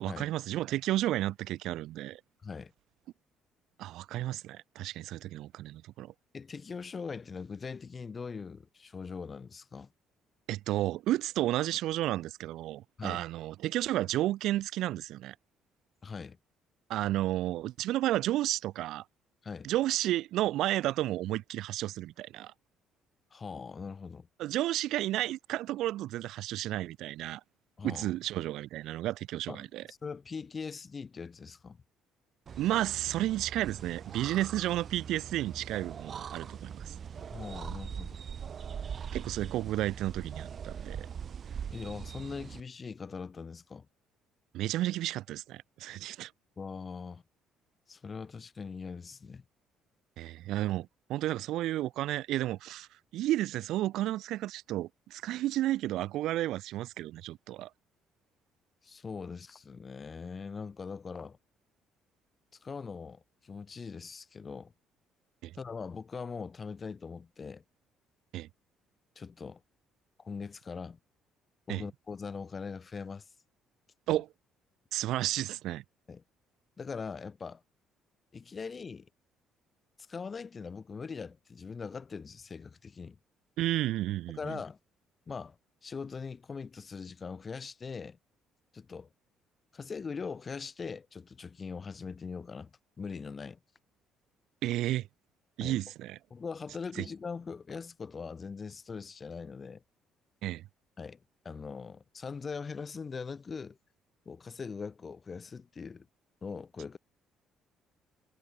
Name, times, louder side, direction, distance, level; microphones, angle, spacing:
voice 1, 0.0-2.2 3.8-6.1 10.5-15.3 16.9-19.0 19.6-22.5 24.4-27.4 27.8-29.8 32.6-36.9 39.1-41.1 44.5-46.3 50.2-52.9 53.1-57.7 65.4-65.5 68.3-68.5 71.7-71.8 74.1-74.3 74.9-75.8 83.6-84.6 94.6-95.0 95.6-96.2 97.0-97.1 100.4-100.6, right 14 dB, 75° right, 0.4 m, -32 dB
voice 2, 2.4-2.7 6.3-9.9 13.0-13.2 16.0-16.4 19.4-19.7 23.3-24.3 27.8-28.1 29.5-31.8 37.2-38.2 41.7-43.9 46.6-47.2 47.9-49.4 58.8-61.4 62.6-64.7 65.6-67.6 69.2-69.6 70.2-71.0 71.7-73.3 74.1-74.2 76.1-76.2 76.8-77.6 78.3-79.1 80.1-83.2 84.3-84.8 85.3-85.6 85.8-88.2 88.7-89.1 89.7-92.7 93.0-93.6 95.6-95.8 96.3-99.8 101.0-101.2 101.4-103.8 104.3-106.1 106.4-107.0, left 5 dB, 35° left, 2.1 m, -41 dB
sound 1, 32.5-42.6, right 7 dB, 50° right, 2.6 m, -41 dB
cardioid pair, 85°, 0 cm